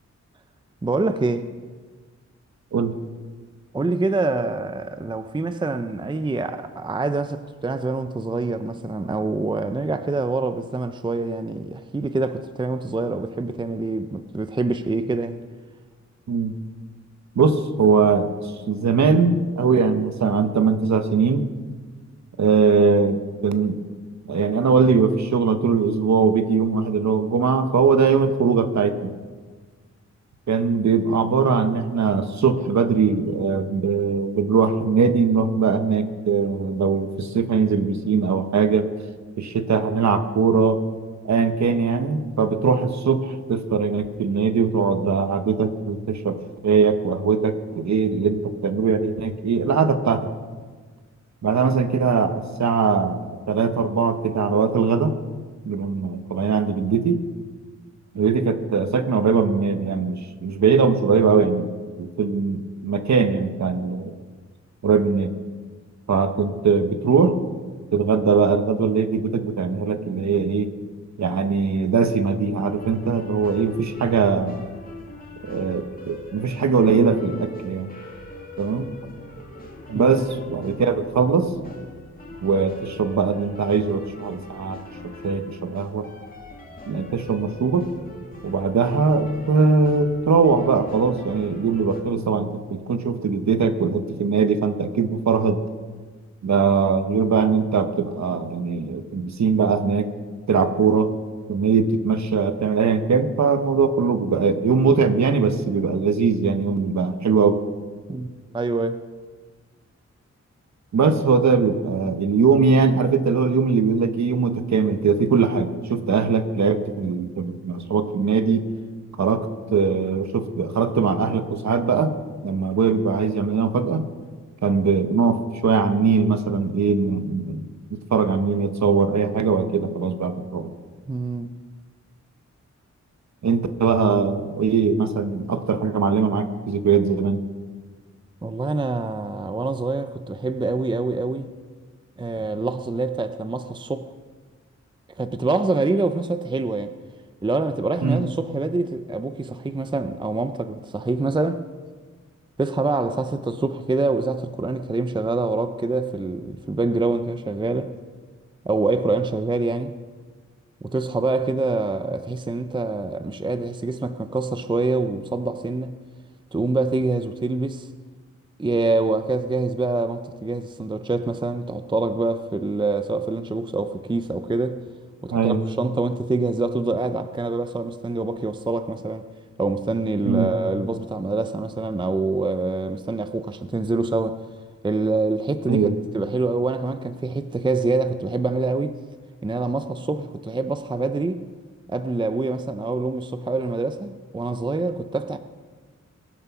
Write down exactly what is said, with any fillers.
بقولك ايه؟ قول. قول لي كده. لو في مثلا اي عاده مثلا كنت بتعملها زمان وانت صغير مثلا، او نرجع كده ورا بالزمن شويه، يعني احكي لي كده كنت بتعمل إيه وانت صغير، او بتحب تعمل ايه ما بتحبش ايه كده يعني. مم. بص، هو زمان أوي يعني مثلا عن تمن تسع سنين. آه كان يعني أنا والدي بيبقى في الشغل طول الأسبوع وبيجي يوم واحد اللي هو الجمعة، فهو ده يوم الخروجة بتاعتنا. كان بيبقى عبارة عن إن إحنا الصبح بدري آه ب- بنروح النادي، نروح بقى هناك. آه لو في الصيف هننزل بسين أو حاجة، في الشتاء هنلعب كورة، أيا كان يعني. فبتروح الصبح تفطر هناك في النادي وتقعد بقى قعدتك وتشرب شايك وقهوتك وإيه اللي أنت بتعمله يعني هناك، إيه القعدة بتاعتك. بعدها مثلا كده على الساعة تلاتة أربعة كده على وقت الغدا بنقوم طالعين عند جدتي. والدتي كانت ساكنة قريبة من النادي، يعني مش مش بعيدة ومش قريبة أوي يعني، في المكان يعني بتاع ال- قريب من النادي. فكنت بتروح تتغدى بقى الغدا اللي هي جدتك بتعملها لك، اللي هي إيه يعني دسمة دي، عارف أنت اللي هو إيه، مفيش حاجة. آه، مفيش حاجة قليلة في الأكل يعني. تمام. بس وبعد كده بتخلص وتشرب بقى اللي أنت عايزه، تشرب حاجة ساقعة، تشرب شاي، تشرب قهوة، يعني تشرب مشروبك. وبعدها ت- تروح بقى خلاص، يعني اليوم بيبقى خلص. طبعا انت بتكون شفت جدتك وكنت في النادي، فانت اكيد مفرهد. ده غير بقى ان انت بتبقى يعني في البسين بقى هناك، تلعب كوره في النادي، بتتمشى، بتعمل ايا كان. فالموضوع كله بيبقى يوم متعب يعني، بس بيبقى لذيذ يعني، يوم بيبقى حلو قوي. ايوه ايوه. بس هو ده بيبقى اليوم، يعني عارف انت اللي هو اليوم اللي بيقول لك ايه، يوم متكامل كده في كل حاجه. شفت اهلك، لعبت في ال- مع اصحابك في النادي، خرجت، آه، شفت خرجت مع اهلك. وساعات بقى لما ابويا بيبقى عايز يعمل لنا مفاجاه، كان بنقف شويه على النيل مثلا، ايه ن- نتفرج على النيل، نتصور اي حاجه، وبعد كده خلاص بقى بنروح. مم. انت بقى ايه مثلا اكتر حاجه معلمه معاك في ذكريات زمان؟ والله انا وانا صغير كنت بحب قوي قوي قوي آه، اللحظه اللي هي بتاعت لما اصحى الصبح. كانت بتبقى لحظه غريبه وفي نفس الوقت حلوه يعني. اللي هو لما تبقى رايح المدرسه امم. الصبح بدري، تبقى ابوك يصحيك مثلا او مامتك تصحيك مثلا، تصحى بقى على الساعة ستة الصبح كده، وإذاعة القرآن الكريم شغالة وراك كده في ال... في الباك جراوند كده شغالة، أو أي قرآن شغال يعني. وتصحى بقى كده تحس إن أنت مش قادر، تحس جسمك متكسر شوية ومصدع سنة. تقوم بقى تجهز وتلبس، يا وبعد كده تجهز بقى مامتك تجهز السندوتشات مثلا، تحطها لك بقى في ال... سواء في اللانش بوكس أو في كيس أو كده، وتحطها لك في ايوه. الشنطة، وأنت تجهز بقى تفضل قاعد على الكنبة بقى، سواء مستني باباك يوصلك مثلا، أو مستني ال- الباص امم. بتاع المدرسة مثلا، أو آه، مستني أخوك عشان تنزلوا سوا. ال- الحتة دي كانت ايوه. بتبقى حلوة أوي. وأنا كمان كان في حتة كده زيادة كنت بحب أعملها أوي، إن أنا لما أصحى الصبح كنت بحب أصحى بدري قبل أبويا مثلا أو قبل أمي الصبح قبل المدرسة. وأنا صغير كنت أفتح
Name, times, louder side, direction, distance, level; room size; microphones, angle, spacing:
voice 1, 0.8-1.5 3.7-15.4 79.9-80.1 108.1-109.0 131.1-131.5 138.4-141.5 142.2-144.1 145.2-146.9 147.4-151.6 152.6-157.9 158.6-159.9 160.8-166.0 166.5-167.9 168.6-174.9 175.2-179.3 179.6-184.5 184.8-188.9 189.4-191.4 191.9-195.4, right 3 dB, 15° right, 0.5 m, -25 dB
voice 2, 17.4-18.3 18.7-21.4 22.4-23.8 24.3-29.1 30.5-38.9 39.4-40.8 41.2-46.4 46.6-50.3 51.4-55.1 55.7-57.2 58.1-61.7 62.0-64.2 64.8-65.3 66.1-67.4 67.9-70.7 71.2-74.6 75.4-77.9 78.6-78.9 79.9-81.5 82.4-84.8 85.2-86.1 86.9-87.8 88.4-95.6 96.4-100.1 100.5-101.1 101.5-107.6 110.9-118.6 119.2-122.1 122.4-124.0 124.6-130.7 133.4-137.4 148.0-148.2 175.3-175.6 180.2-180.5 185.7-185.9, right 5 dB, 70° right, 1.1 m, -21 dB
sound 1, 72.7-92.0, left 1 dB, 30° left, 2.3 m, -42 dB
22.5 x 7.6 x 6.0 m
wide cardioid pair, 140°, 29 cm